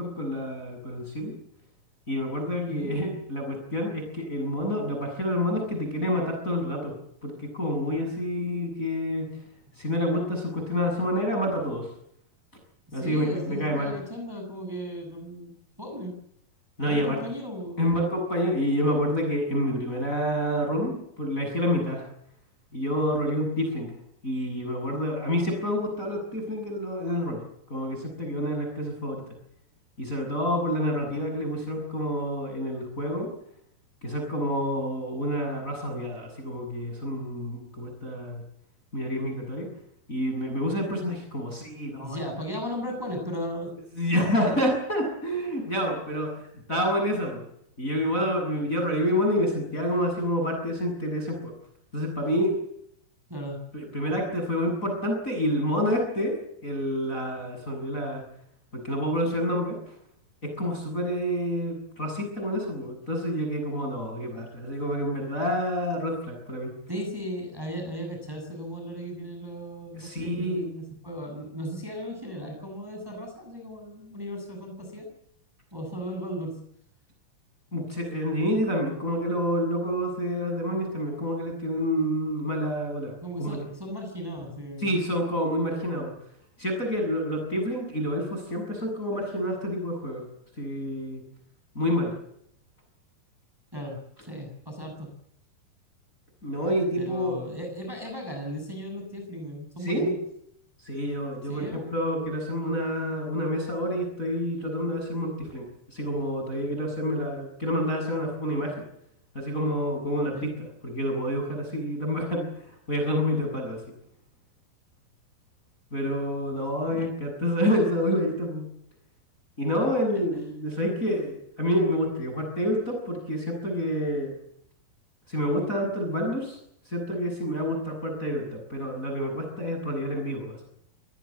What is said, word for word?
con, la, con el Siri. Y me acuerdo que la cuestión es que el mono, la página del mono es que te quiere matar todo el rato. Porque es como muy así que si no le gustan sus cuestiones de esa manera, mata a todos. Así sí, que me, me cae mal. Como que pobre. No, y aparte, es mal compañero. Y yo me acuerdo que en mi primera run, pues la dejé a la mitad. Y yo roleé un Tiefling. Y me acuerdo, a mí siempre me gustaban los Tiefling en, en el rol. Como que siempre que una de las clases favoritas. Y sobre todo por la narrativa que le pusieron como en el juego, que son como una raza odiada, así como que son como esta minoría migratoria. Y me, me gusta el personaje como, sí, no. Ya, ¿para qué vamos a nombrar cuáles? Pero. Ya, ya, pero estábamos en eso. Y yo, bueno, yo roleé mi mono y me sentía como así como parte de ese interés en juego. Entonces, para mí, uh-huh. el primer acto fue muy importante y el mono este, el, la, son, la, porque no puedo pronunciar el nombre, es como súper eh, racista con eso. ¿No? Entonces yo quedé como, no, ¿qué pasa? Así como que en verdad, red flag para mí. Sí, sí, había, había cachado ese como lo que tienen los. Sí. Ese juego. No sé si hay algo en general como de esa raza, así como un universo de fantasía, o solo en Baldur's. En Divinity también, como que los locos de los demonios también, como que les tienen mala bola. Como que son, son marginados. Sí. sí, son como muy marginados. Cierto que los, los Tiefling y los elfos siempre son como marginados a este tipo de juegos. Sí, muy mal. Claro, sí, pasa harto. No, y tipo. Es, es, es bacán el diseño de los Tiefling. ¿Sí? Buenos. Sí, yo, yo sí, por ejemplo quiero hacerme una, una mesa ahora y estoy tratando de hacerme un Tiefling. Así como todavía quiero hacerme la. Quiero mandar a hacer una, una imagen. Así como, como una artista. Porque no puedo dibujar así tan bacán. Voy a dejar un poquito de palo así. Pero no, me encanta esa, esa boladita. Y no, el, ¿sabes qué? A mí me gusta jugar Tabletop porque siento que si me gusta tanto el Baldur's, siento que sí me va a gustar jugar Tabletop, pero lo que me cuesta es rolear en vivo.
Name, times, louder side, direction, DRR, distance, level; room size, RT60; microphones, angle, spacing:
voice 1, 0.0-1.3 2.1-6.9 7.2-9.3 9.7-11.9 12.9-13.9 16.8-17.2 17.8-22.1 22.7-23.9 24.2-27.4 27.7-29.2 30.0-33.3 34.0-38.4 38.9-39.7 40.1-42.2 43.9-47.4 47.8-51.5 51.9-52.6 53.7-58.2 58.7-60.0 60.4-66.7 69.9-70.7 77.7-83.1 83.4-83.7 84.8-86.1 86.6-90.2 90.6-91.2 91.7-92.1 96.4-97.4 99.8-100.2 100.8-108.8 109.3-113.8 115.9-118.7 119.6-124.3 125.3-126.6 126.9-130.6, equal, 20° left, 2 dB, 7.5 m, -28 dB
voice 2, 12.9-15.5 15.8-16.2 16.8-17.9 31.1-31.2 42.0-43.7 44.4-44.6 53.3-53.6 66.9-75.1 75.7-76.5 83.2-85.0 93.7-95.1 97.0-100.1 101.4-101.9 110.2-110.5 116.9-117.1, equal, 5° right, 3 dB, 7.4 m, -36 dB
26.5 x 19.5 x 7.6 m, 0.72 s
omnidirectional pair, 4.6 m